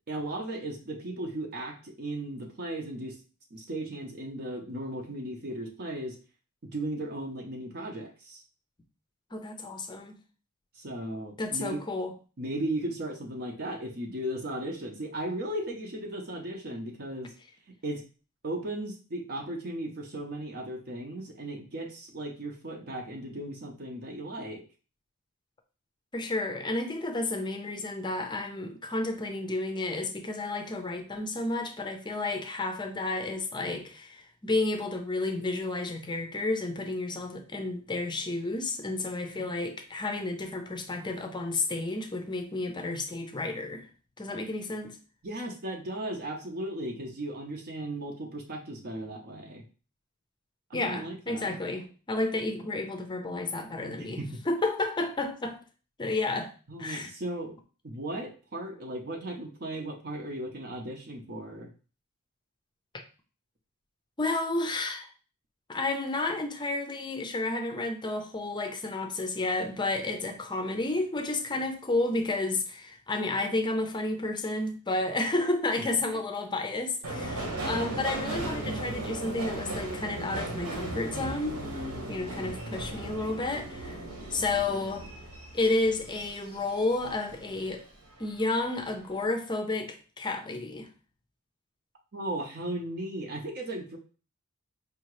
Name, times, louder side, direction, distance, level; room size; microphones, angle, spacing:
voice 1, 0.1-3.2 3.5-6.2 6.7-8.4 10.8-11.8 12.4-17.3 17.8-18.0 18.4-24.6 45.2-49.6 50.7-51.6 54.0-54.3 56.7-57.5 57.8-61.7 92.1-94.0, right 1 dB, 45° right, 0.7 m, -36 dB
voice 2, 9.3-10.1 11.4-12.1 26.1-43.9 44.2-45.0 50.7-55.6 56.0-56.5 56.8-57.1 64.2-65.1 65.7-81.6 82.1-84.0 84.3-85.1 85.5-87.8 88.2-90.9, left 2 dB, 20° left, 0.5 m, -31 dB
Subway metro underground, 77.0-87.8 88.1-88.8 89.1-89.2, right 1 dB, 75° right, 1.2 m, -37 dB
4.7 x 2.8 x 3.1 m
head